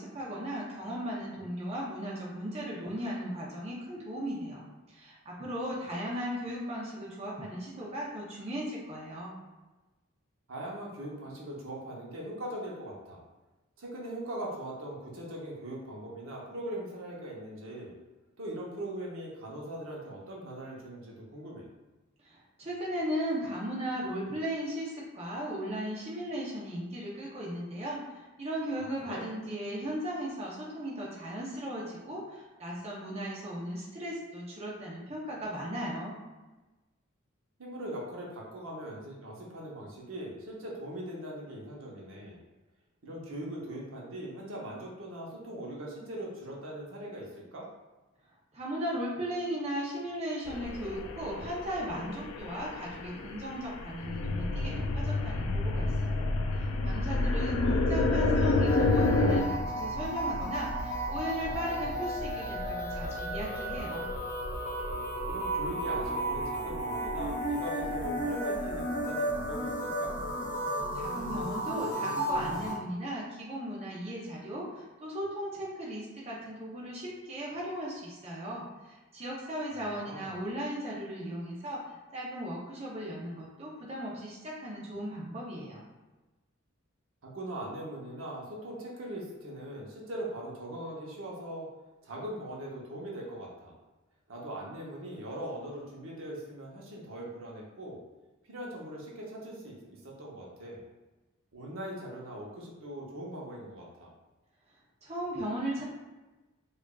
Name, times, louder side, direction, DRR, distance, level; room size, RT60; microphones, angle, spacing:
voice 1, 0.0-9.3 22.2-36.2 48.5-56.3 56.5-64.1 70.9-85.8 105.0-105.8, equal, 30° right, -5 dB, 0.7 m, -37 dB
voice 2, 10.5-13.2 13.8-17.9 18.4-21.7 28.8-29.3 37.6-42.4 43.0-47.7 57.5-57.9 65.3-70.1 79.9-80.4 87.2-91.7 92.0-93.7 94.3-98.0 98.4-100.8 101.5-104.1, right 1 dB, 70° right, -3 dB, 0.8 m, -41 dB
sound 1, 50.5-59.4, left 2 dB, 85° left, 0.4 m, -29 dB
sound 2, 58.7-72.8, equal, 40° left, 0.7 m, -33 dB
4.8 x 2.4 x 2.3 m, 1.1 s
head